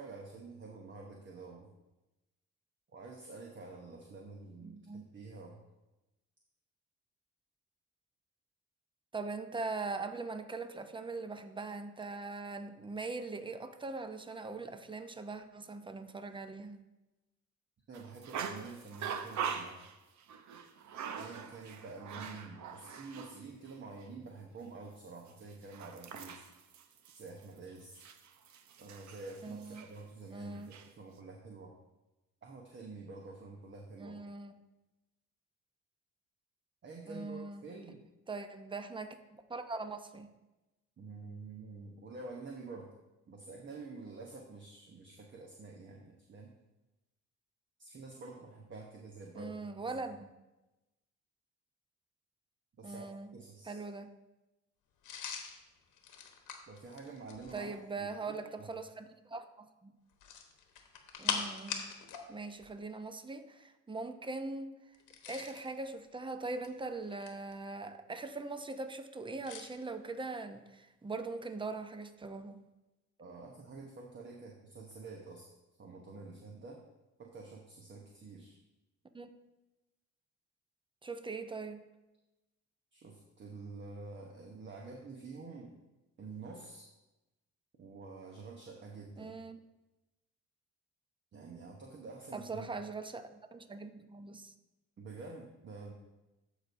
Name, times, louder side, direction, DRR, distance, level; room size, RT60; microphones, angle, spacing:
voice 1, 0.0-1.7 2.9-5.6 17.9-19.7 21.1-26.5 27.1-28.0 28.8-31.7 32.4-34.2 36.8-38.0 41.0-42.9 43.3-46.5 47.8-49.5 52.8-53.1 53.3-53.8 56.7-58.4 73.2-76.8 77.2-78.6 82.9-85.8 86.2-86.9 87.8-89.3 91.3-92.7 95.0-95.9, right 3 dB, 40° right, 0 dB, 0.9 m, -48 dB
voice 2, 4.6-5.1 9.1-16.8 29.4-29.9 30.3-30.7 34.0-34.5 37.1-37.6 38.3-40.3 49.3-50.3 52.8-53.3 53.6-54.1 57.5-59.9 61.2-61.9 62.3-65.0 65.3-72.6 79.1-79.4 81.0-81.9 89.2-89.6 92.3-94.5, right 3 dB, 15° right, 8 dB, 0.6 m, -41 dB
sound 1, 17.9-23.4 23.7-23.8 25.3-30.0 30.5-30.9, right 7 dB, 70° right, 0.7 m, -43 dB
sound 2, 55.0-57.7 60.1-62.3 62.5-62.7 64.9-65.7 66.4-67.5 69.4-69.7, left 7 dB, 80° left, 1.1 m, -41 dB
14.0 x 4.9 x 2.6 m, 1.0 s
cardioid pair, 90°, 30 cm